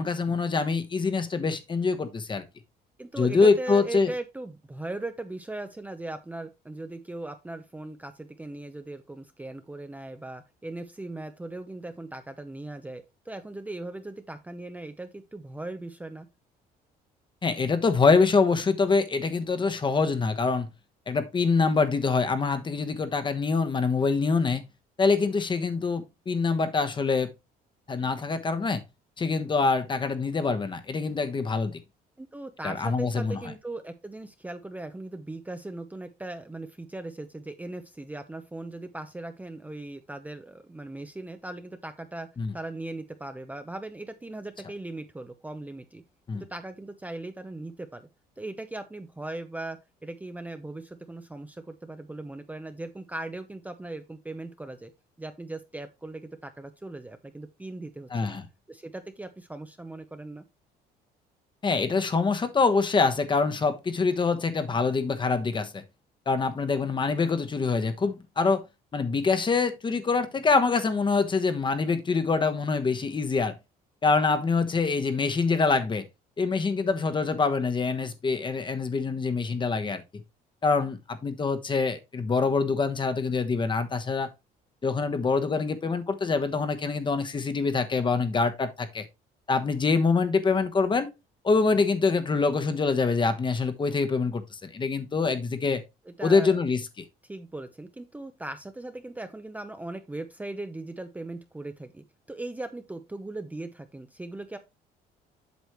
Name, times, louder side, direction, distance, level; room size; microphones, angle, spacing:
voice 1, 0.0-2.4 3.2-4.1 17.4-20.7 21.1-24.6 25.0-27.3 27.9-28.8 29.2-31.8 32.6-33.4 42.4-42.5 46.3-46.4 58.1-58.4 61.6-65.8 66.3-68.6 68.9-73.5 74.0-76.0 76.4-80.0 80.6-84.3 84.8-89.0 89.5-91.1 91.4-95.8 96.2-96.8, left 4 dB, 30° left, 1.2 m, -25 dB
voice 2, 3.0-16.3 32.2-42.3 42.5-46.0 46.3-48.1 48.4-54.9 55.2-58.4 58.7-60.4 96.0-96.6 97.2-104.6, right 2 dB, 10° right, 0.7 m, -39 dB
8.2 x 6.2 x 3.1 m
cardioid pair, 110°, 17 cm